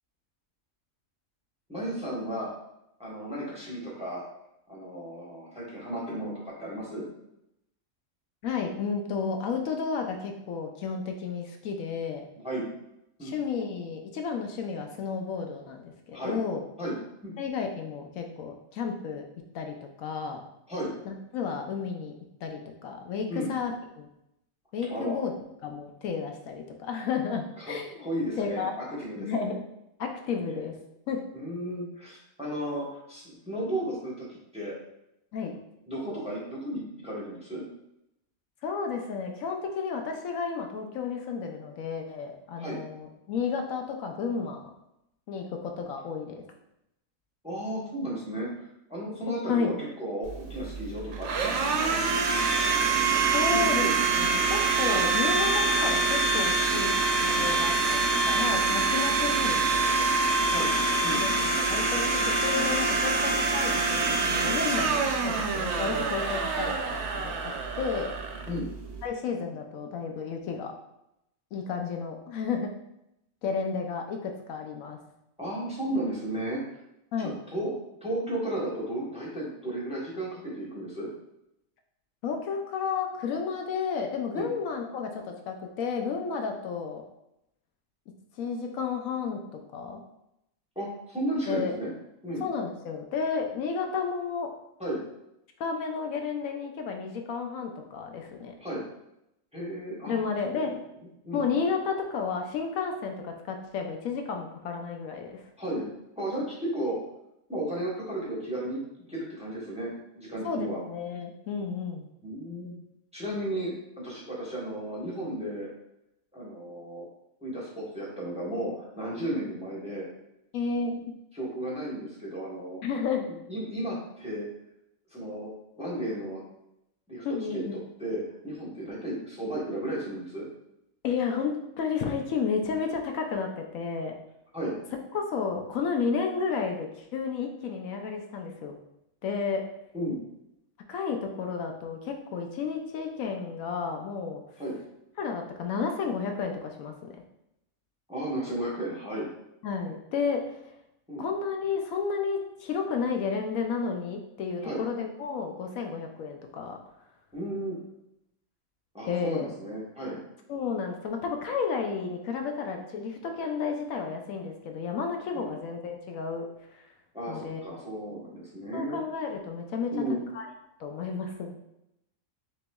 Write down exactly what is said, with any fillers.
まゆさんは、あの、何か趣味とか、あの、最近ハマってるものとかってあります？はい、うんと、アウトドアが結構基本的に好きで、はい。うん。趣味、一番の趣味はスノーボードなんですけはい。ど、はい。うん。それ以外にも結構キャンプ行ったりとか、はい。夏は海に行ったりとか、ウェイクうん。サーフィン、ウェイクボードあら、とかも手出したりとかかっこいいですね。してます。アクティブですね。アクティブです。うーん。あの、ススノーボードするときって、はい。どことかい、どこに行かれるんです？そうですね。基本的に私が今東京に住んでるので、あはい。の、新潟とか群馬に行くことが多いです。ああ、そうなんですね。あの、そのあたりはい。は結構大きなスキー場とかあったりするんですか？そうですね。結構、新潟とかは結構大きいスキー場があったりとか、まあ、町の方に行くと、はい。うん。ですね。割と普通でめちゃくちゃ近いスキー場、群馬とかだと割とそんな近いスキー場があって、うん。ハイシーズンだとだいぶ雪がいい感じのゲレンデがいくつかあります。ああ、そうなんですね。じゃあ、はい。東、東京からだとど、大体どれぐらい時間かけていくんです？東京から車で、でも群うん。馬の方がちょっと近くて、群馬だといちじかんはんとかあ、そんなに近いんですで、ね。うん。そうなんですよ。で、新潟もはい。近めのゲレンデに行けばにじかんはんとかですね。はい。へえ、あ、車で。で、そうなんですね。うん。もう新潟とかは新幹線とか使っちゃえばいちじかんもかからないぐらいです。はい。あ、じゃあ結構、まあお金がかかるけど気軽に行けるって感じですね。時間そうです的には。ね。うんうん。うん。ちなみに、私、私、あの、日本で、あの、ウィンタースポーツやったのがもう何十年も前で、えー、記憶がないんですけど、あの、い、い今って、その、ワンデーのリフうトチケッんうんうん。トって、日本って大体相場いくらぐらいするんです？いや、本当に最近めちゃめちゃ高くなってて、はい。それこそこのにねんぐらいで急に一気に値上がりしたんですよ。で、うん。高いところだと結構いちにち券がもう、はい。いくらだったかななせんごひゃくえんとかしますね。ああ、ななせんごひゃくえん。はい。はい。で、うん。こんなに、そんなに広くないゲレンデなのにっていうとはい。ころでもごせんごひゃくえんとかうーん。ああ、そうなんでで、すね。はい。そうなんですよ。まあ多分海外に比べたらちリフト券代自体は安いんですけど、山の規模がうん。全然違うああ、ので、そっか、そうなんですそうね。考えるとめちゃめちゃ高うん。いなと思います。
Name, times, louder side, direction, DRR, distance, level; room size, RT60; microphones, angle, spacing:
voice 1, 1.7-2.5 3.0-4.2 4.7-7.1 12.4-12.7 13.2-13.3 16.1-16.4 16.8-17.3 20.7-20.9 23.3-23.5 24.9-25.2 27.6-29.5 31.3-34.7 35.9-37.7 42.6-42.8 47.4-48.5 48.9-52.0 53.5-53.9 60.5-60.7 61.0-61.2 68.5-68.7 75.4-76.6 77.2-77.7 78.0-81.1 84.3-84.5 90.7-91.9 92.2-92.5 94.8-95.0 98.6-98.8 99.5-100.7 101.2-101.5 105.6-105.9 106.2-107.0 107.5-108.8 109.1-110.8 112.2-112.7 113.1-113.7 114.0-115.7 116.3-117.1 117.4-120.1 121.3-122.8 123.5-124.5 125.1-125.5 125.8-126.4 127.1-127.2 127.5-127.6 128.0-130.5 134.5-134.7 139.9-140.2 144.6-144.8 148.1-149.3 151.1-151.2 154.6-154.8 157.3-157.8 158.9-160.2 167.1-169.0 169.9-170.2, right 1 dB, 5° right, -5 dB, 1.0 m, -34 dB
voice 2, 8.4-12.2 13.2-16.6 17.4-19.2 19.5-20.4 21.0-22.1 22.4-24.1 24.7-25.3 25.6-28.1 28.4-28.7 29.2-29.6 30.0-30.7 31.1-31.2 35.3-35.5 38.6-44.6 45.3-46.4 49.5-49.8 53.3-53.9 54.2-60.0 61.1-68.1 69.0-70.7 71.5-72.7 73.4-75.0 77.1-77.3 82.2-87.0 88.4-90.0 91.5-91.7 92.4-94.5 95.6-98.5 100.1-100.7 101.3-105.4 110.4-112.1 120.5-121.1 122.8-123.3 127.2-127.8 131.0-134.1 135.1-138.8 139.2-139.6 140.9-144.4 145.2-146.9 149.6-150.6 151.2-156.8 159.1-159.5 160.5-166.9 167.3-167.6 168.7-169.9 170.3-170.5 170.8-171.5, left 5 dB, 80° left, 3 dB, 1.0 m, -32 dB
Domestic sounds home sounds, 50.2-69.1, right 3 dB, 65° right, 0.8 m, -26 dB
6.3 x 3.0 x 2.3 m, 0.83 s
omnidirectional pair, 1.4 m